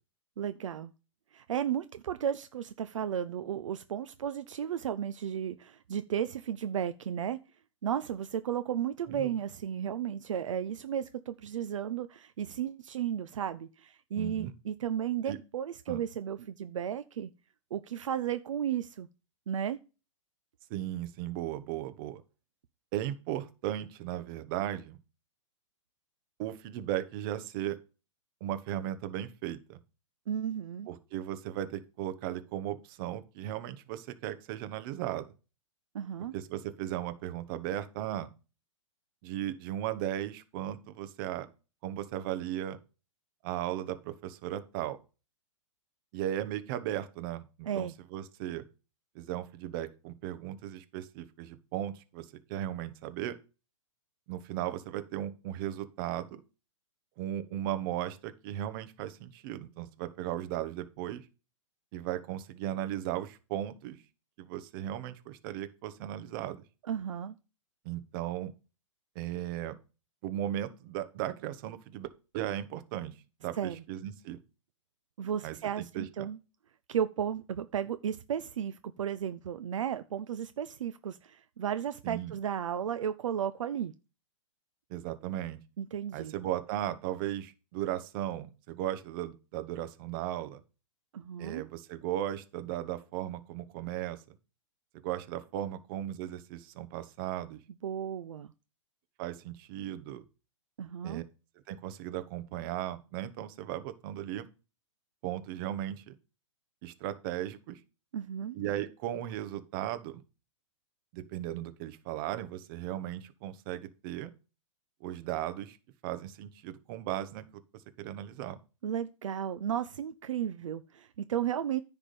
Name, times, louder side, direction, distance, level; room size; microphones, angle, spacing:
voice 1, 0.4-0.9 1.3-7.4 7.8-17.3 17.7-19.1 19.5-19.8 30.3-30.9 35.9-36.3 47.6-47.9 66.9-67.3 73.6-73.8 75.2-76.4 76.9-83.9 85.8-86.3 91.1-91.6 97.8-98.5 100.8-101.2 108.1-108.6 118.8-121.8, right 9 dB, 75° right, 0.5 m, -34 dB
voice 2, 14.1-14.5 15.3-15.4 15.9-16.0 20.7-22.2 22.9-25.0 26.4-27.8 28.4-29.8 30.9-35.3 36.3-38.3 39.2-41.5 41.8-42.8 43.4-45.0 46.1-48.6 49.1-53.4 54.3-56.4 57.2-61.2 61.9-64.0 64.4-66.6 67.8-68.5 69.1-69.8 70.2-72.1 72.3-73.1 73.4-74.4 75.4-76.3 82.0-82.3 84.9-85.6 86.1-90.6 91.4-94.2 94.9-97.6 99.2-100.2 101.0-101.2 101.7-104.5 105.2-106.1 106.8-107.8 108.5-110.2 111.1-114.3 115.0-115.8 116.0-117.5 118.0-118.6, right 12 dB, 45° right, 1.1 m, -36 dB
9.9 x 3.6 x 6.7 m
hypercardioid pair, 125°, 16 cm